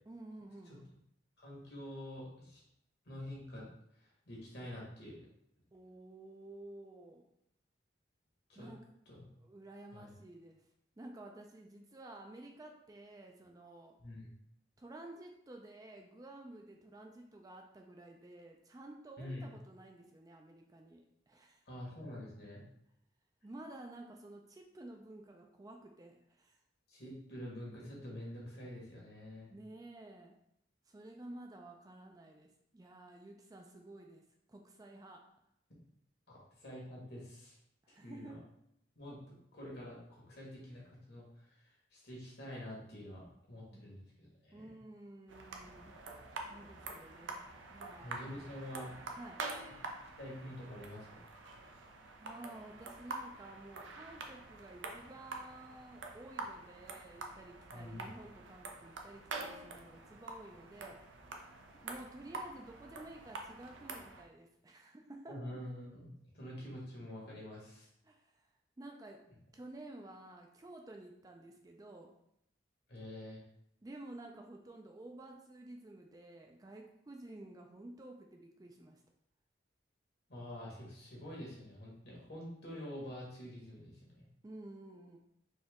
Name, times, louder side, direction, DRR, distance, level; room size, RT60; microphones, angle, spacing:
voice 1, 0.1-0.9 5.7-7.3 8.6-8.9 9.4-10.6 11.0-14.0 14.8-21.6 23.4-26.6 29.5-30.4 30.9-34.2 34.5-35.2 37.8-38.4 43.7-43.8 44.5-46.0 46.5-47.4 47.7-48.5 49.1-49.4 52.2-61.0 61.7-65.4 68.0-68.5 68.8-69.2 69.5-72.1 73.8-79.0 84.4-85.2, right 2 dB, 20° right, 2 dB, 0.4 m, -52 dB
voice 2, 1.4-2.6 3.0-3.6 4.0-5.2 8.5-8.7 9.1-9.3 9.9-10.1 14.0-14.3 19.2-19.4 21.7-22.6 26.9-29.5 36.3-37.5 38.0-38.4 38.9-41.6 41.9-44.7 48.0-48.9 50.2-51.2 57.7-58.0 65.3-66.1 66.3-67.9 72.9-73.4 80.3-84.2, left 1 dB, 60° left, -4 dB, 1.5 m, -47 dB
sound 1, 45.3-64.2, right 3 dB, 90° right, 0.6 m, -47 dB
4.3 x 2.9 x 3.5 m, 0.75 s
head